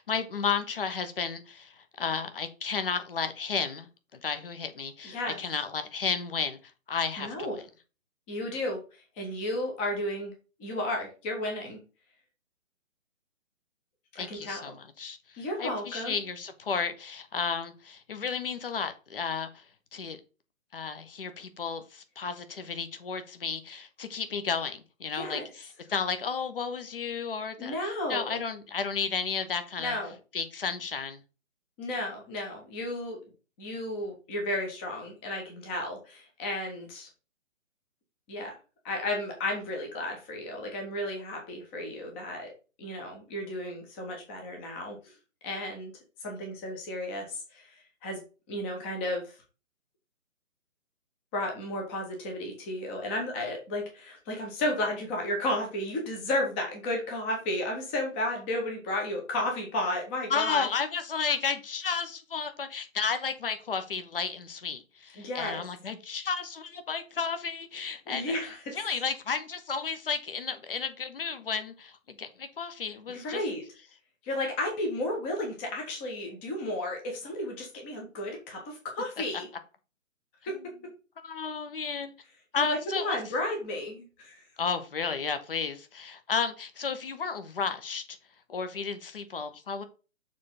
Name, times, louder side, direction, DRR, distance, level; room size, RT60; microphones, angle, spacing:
voice 1, 0.0-6.6 6.9-7.6 14.2-19.6 19.9-20.2 20.7-30.0 30.3-31.2 60.3-68.4 68.7-73.4 80.5-80.7 81.2-82.1 82.5-83.2 84.6-88.0 88.5-89.8, left 5 dB, 45° left, 9 dB, 1.1 m, -33 dB
voice 2, 5.0-5.4 7.2-7.6 8.3-10.3 10.6-11.8 14.1-14.7 15.4-16.2 25.1-25.5 27.6-28.4 29.8-30.1 31.8-33.2 33.6-37.1 38.3-38.6 38.8-42.5 42.8-45.1 45.4-45.9 46.2-48.2 48.5-49.4 51.3-60.7 65.2-65.6 68.1-68.7 73.1-73.6 74.2-79.5 80.5-80.6 82.6-84.4, left 1 dB, 10° left, 1 dB, 0.8 m, -33 dB
6.7 x 3.5 x 5.4 m, 0.33 s
figure-of-eight pair, 140°, 39 cm